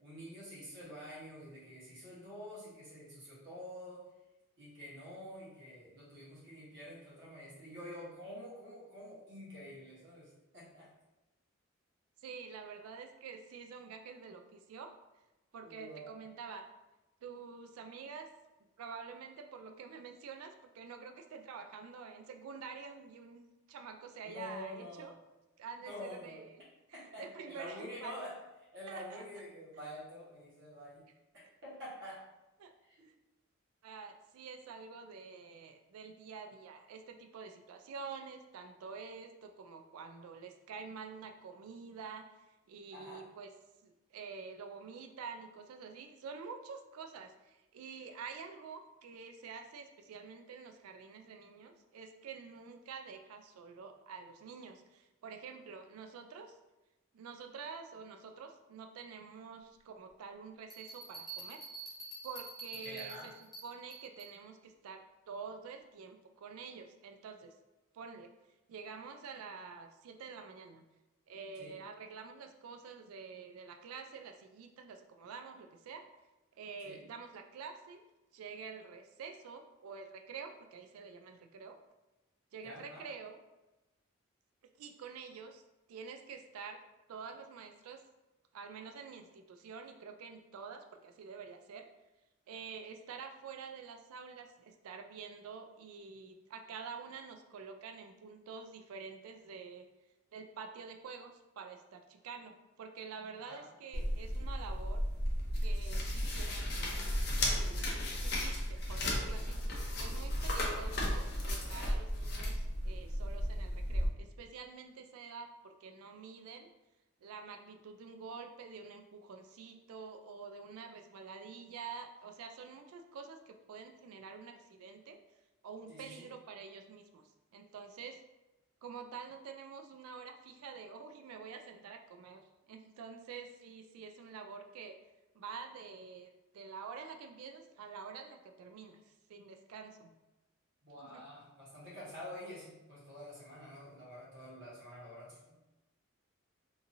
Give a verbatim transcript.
un niño se hizo el baño, desde que se hizo el dos y que se ensució todo y que no, y que lo tuvimos que limpiar entre otra maestra y yo, yo, ¿cómo, cómo, cómo? Increíble, ¿sabes? Sí, la verdad es que sí son gajes del oficio, porque te comentaba, tus amigas, probablemente por lo que me mencionas, porque no creo que esté trabajando en secundaria y un chamaco se haya no, hecho, han de no. ser de, de primero. En la uni, no, en la uni, que maestro me dice vaya. Uh, sí es algo de, del día a día, este tipo de situaciones, tanto esto como cuando les cae mal una comida y Ajá. pues eh, lo vomitan y cosas así, son muchas cosas. Y hay algo que se hace especialmente en los jardines de niños, es que nunca deja solo a los niños. Por ejemplo, nosotros, nosotras o nosotros no tenemos como tal un receso para comer, porque se supone que tenemos que estar todo el tiempo con ellos. Entonces, ponle, llegamos a las siete de la mañana, eh, sí. arreglamos las cosas de, de la clase, las sillitas, las acomodamos, lo que sea, eh, sí. damos la clase, llega el receso o el recreo, porque ahí se le llama el recreo, llega ya, el recreo va. y con ellos tienes que estar, todas las maestras, al menos en mi institución y creo que en todas, porque así debería ser, Eh, estar afuera de las aulas, estar viendo, y a cada una nos colocan en puntos diferentes de, del patio de juegos para estar checando, porque la verdad es que es una labor que es muy peligroso dejar a los niños eh, solos en el recreo, especialmente esa edad, porque no miden la magnitud de un golpe, de un empujoncito o de una resbaladilla, o sea, son muchas cosas que pueden generar un accidente o un peligro para ellos mismos. Entonces, como tal, no tenemos una hora fija de, uy, me voy a sentar a comer. Entonces, sí, sí es una labor que va de, de la hora en la que empiezas a la hora en la que terminas, sin descanso. Wow, bastante cansado y es pues toda la semana, ¿no? La, toda la semana laboral.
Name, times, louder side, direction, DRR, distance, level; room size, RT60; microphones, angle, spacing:
voice 1, 0.0-4.0 4.6-10.9 15.6-16.1 24.2-25.2 25.8-26.4 26.9-28.3 28.7-31.0 31.6-32.2 32.8-32.9 42.9-43.3 62.8-63.3 71.6-71.7 76.8-77.0 82.6-83.1 103.4-103.7 110.4-110.8 125.9-126.3 140.8-145.6, equal, 55° right, -6 dB, 1.2 m, -48 dB
voice 2, 12.2-14.9 15.5-16.7 17.2-18.3 18.8-25.1 25.6-26.6 26.9-28.1 28.9-29.2 32.6-32.7 33.8-42.2 42.7-43.5 43.8-56.6 57.1-61.6 62.2-63.3 63.6-67.5 67.9-68.3 68.7-70.8 71.3-76.0 76.6-78.0 78.3-81.8 82.5-83.4 84.8-85.6 85.9-86.8 87.1-88.0 88.5-91.9 92.5-99.8 100.3-105.0 105.6-107.0 107.5-116.7 117.2-125.2 125.6-127.2 127.5-128.2 128.8-132.4 132.7-135.0 135.3-139.0 139.3-140.1 141.0-141.2, right 5 dB, 90° right, 5 dB, 0.3 m, -48 dB
Bell, 60.7-64.4, right 3 dB, ahead, 0.7 m, -47 dB
sound 1, 103.9-114.1, equal, 50° left, 0.5 m, -34 dB
2.8 x 2.6 x 2.6 m, 1.0 s
head